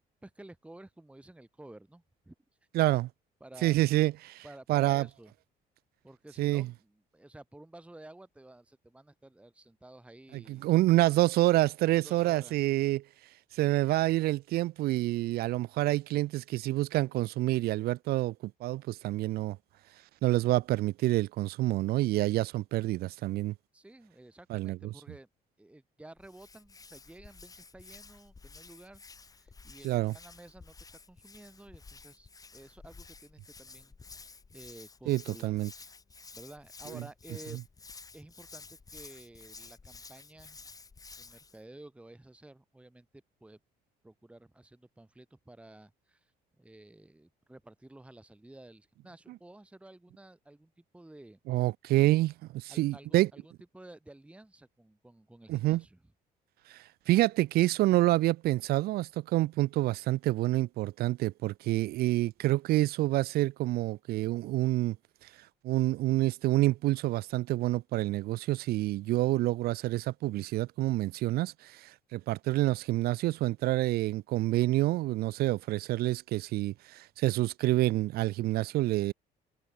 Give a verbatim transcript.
pues que les cobres como dicen el cover, ¿no? Claro. Sí, Para, sí, sí. para, para Para, eso. Porque si no, sí. o sea, por un vaso de agua te va- se te van a estar eh, sentados Hay que- ahí un- Unas dos horas, unas tres dos horas horas. y se me va a ir el tiempo y a lo mejor hay clientes que sí buscan consumir y al ver todo ocupado, pues también no, no les voy a permitir el consumo, ¿no? Y allá son pérdidas también Sí, para el exactamente, negocio. porque eh, ya rebotan, o sea, llegan, ven que está lleno, que no hay lugar, y el que Claro, está en la mesa no te está consumiendo, y entonces eso es algo que tienes que también eh, sí, controlar, totalmente. ¿verdad? Sí, Ahora, sí, eh, sí. es importante que la campaña de mercadeo que vayas a hacer, obviamente, pues procurar haciendo panfletos para eh, repartirlos a la salida del gimnasio o hacer alguna algún tipo de Ok, al- sí. algún de- algún tipo de, de alianza con, con, con el Ujú. gimnasio. Fíjate que eso no lo había pensado, has tocado un punto bastante bueno e importante, porque eh, creo que eso va a ser como que un, un, un, un, este, un impulso bastante bueno para el negocio si yo logro hacer esa publicidad como mencionas, repartirla en los gimnasios o entrar en convenio, no sé, ofrecerles que si se suscriben al gimnasio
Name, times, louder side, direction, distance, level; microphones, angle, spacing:
voice 1, 0.2-2.3 3.4-3.8 4.4-5.3 6.0-10.7 11.9-12.5 23.7-25.3 25.6-30.7 31.1-35.6 36.3-37.6 38.1-40.6 41.2-43.6 44.0-51.4 52.7-56.0, right 1 dB, 5° right, 1.8 m, -52 dB
voice 2, 2.7-3.1 3.6-5.1 6.4-6.7 10.3-13.0 13.5-18.3 18.6-19.6 20.2-23.5 24.5-24.8 29.8-30.1 35.1-35.7 51.5-53.3 55.5-55.8 56.7-65.0 65.6-79.1, right 17 dB, 65° right, 0.4 m, -27 dB
Hands, 26.2-41.6, left 4 dB, 20° left, 1.3 m, -52 dB
cardioid pair, 110°, 17 cm